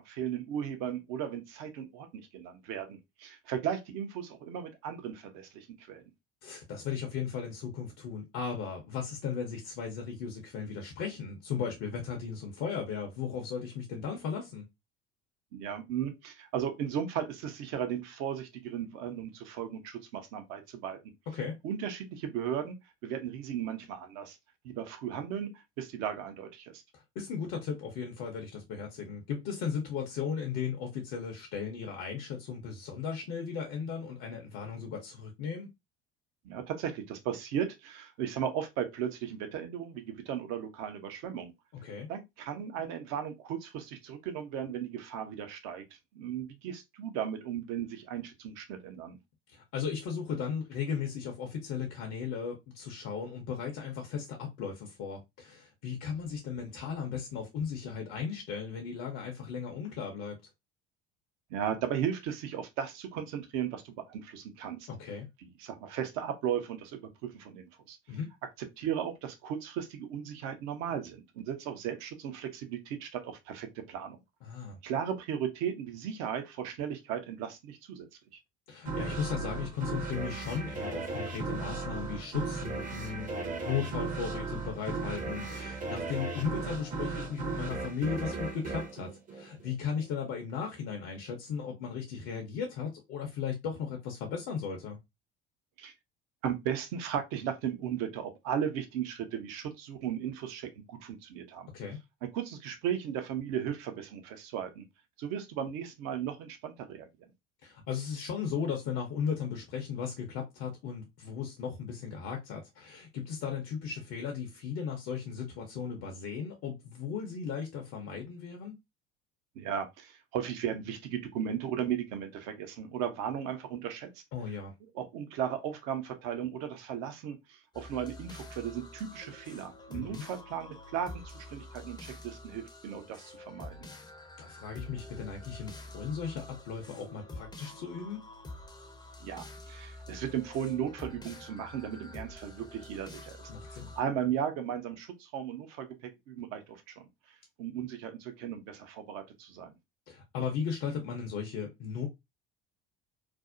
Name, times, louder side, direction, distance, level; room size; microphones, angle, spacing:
voice 1, 0.0-6.0 15.5-21.0 21.6-22.7 23.0-24.4 24.6-25.5 25.8-26.8 36.4-41.5 42.1-45.8 46.1-49.2 61.5-64.9 65.4-68.0 68.6-74.2 74.8-78.1 95.8-95.9 96.4-101.7 102.3-104.9 105.2-107.1 119.6-124.2 124.9-133.9 139.2-143.4 143.7-147.1 147.6-149.7, right 9 dB, 60° right, 0.7 m, -36 dB
voice 2, 6.4-14.7 21.3-21.6 26.9-35.7 41.7-42.1 49.5-60.4 64.9-65.3 68.1-68.3 74.4-74.8 78.7-95.0 101.7-102.0 107.6-118.8 124.3-124.7 129.9-130.2 134.4-138.2 143.5-143.9 150.1-152.1, left 6 dB, 55° left, 0.6 m, -36 dB
sound 1, 78.9-90.0, right 3 dB, 25° right, 0.6 m, -36 dB
sound 2, 127.7-144.0, left 2 dB, 15° left, 0.5 m, -47 dB
2.6 x 2.0 x 2.4 m
hypercardioid pair, 65°, 29 cm